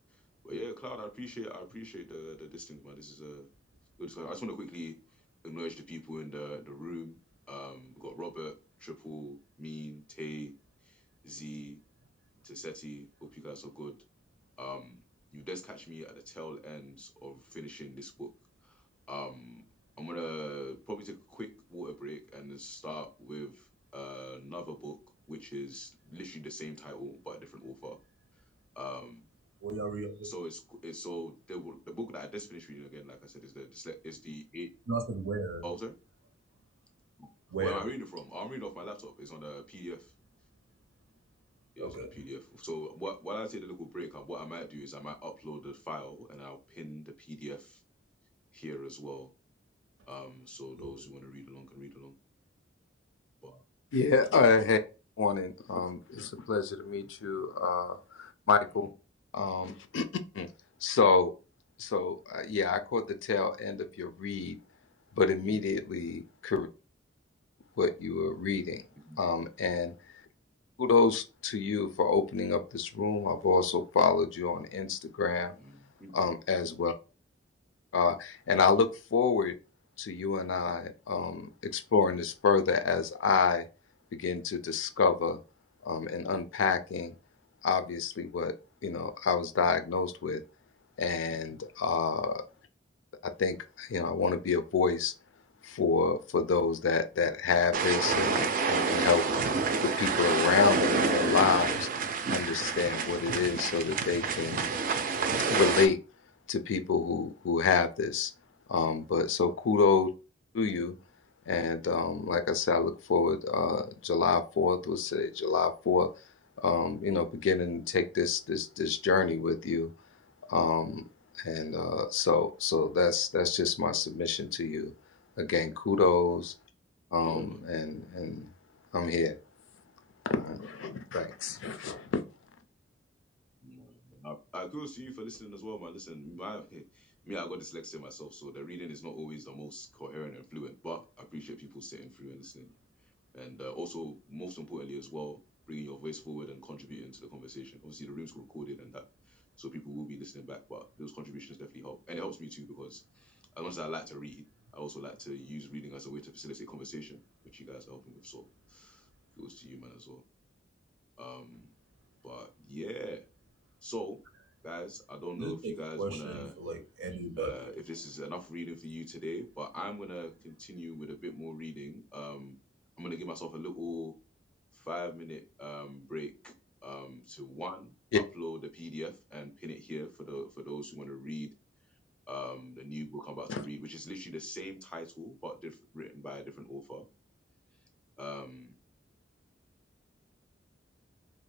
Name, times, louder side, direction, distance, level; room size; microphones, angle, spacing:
voice 1, 0.4-3.5 4.0-5.0 5.4-7.2 7.5-8.5 8.8-10.5 10.8-11.8 12.4-14.0 14.6-15.0 15.3-18.3 18.6-18.8 19.1-19.6 20.0-23.7 23.9-25.0 25.3-28.0 28.8-29.3 30.2-34.7 35.6-35.9 37.2-37.3 37.6-40.1 41.8-47.8 48.5-49.3 50.1-52.1 53.4-53.6 57.0-57.6 65.4-65.6 69.0-69.2 75.6-76.1 91.3-91.4 108.7-108.9 127.2-127.6 133.6-142.7 143.3-145.4 145.7-154.4 154.7-157.2 157.5-159.1 159.4-160.2 161.2-161.7 162.2-163.3 163.8-164.2 164.6-166.6 167.4-172.6 173.0-174.1 174.7-176.5 176.8-181.5 182.3-187.1 188.2-188.8, equal, 5° left, 0.5 m, -43 dB
voice 2, 29.6-30.3 34.9-35.6 37.5-37.8 41.8-42.1 50.8-50.9 165.4-165.7 166.0-167.5, right 3 dB, 85° right, 0.6 m, -36 dB
voice 3, 53.9-54.8 55.2-58.9 59.3-60.5 60.8-61.3 61.8-64.6 65.1-66.7 67.8-68.8 69.2-69.9 70.8-75.6 76.1-76.9 77.9-79.6 80.0-83.7 84.1-85.4 85.8-87.1 87.6-88.5 88.8-90.4 91.0-92.4 93.2-95.1 95.6-99.2 99.8-101.9 102.3-104.7 105.5-106.0 106.5-108.3 108.7-110.1 110.5-110.9 111.5-116.1 116.6-119.9 120.5-121.0 121.3-124.9 125.4-126.5 127.1-128.5 128.9-129.3 130.2-132.2 178.1-178.2 183.5-183.6, left 5 dB, 85° left, 0.4 m, -28 dB
sound 1, 97.7-105.9, right 5 dB, 45° right, 0.4 m, -29 dB
2.6 x 2.1 x 3.2 m
head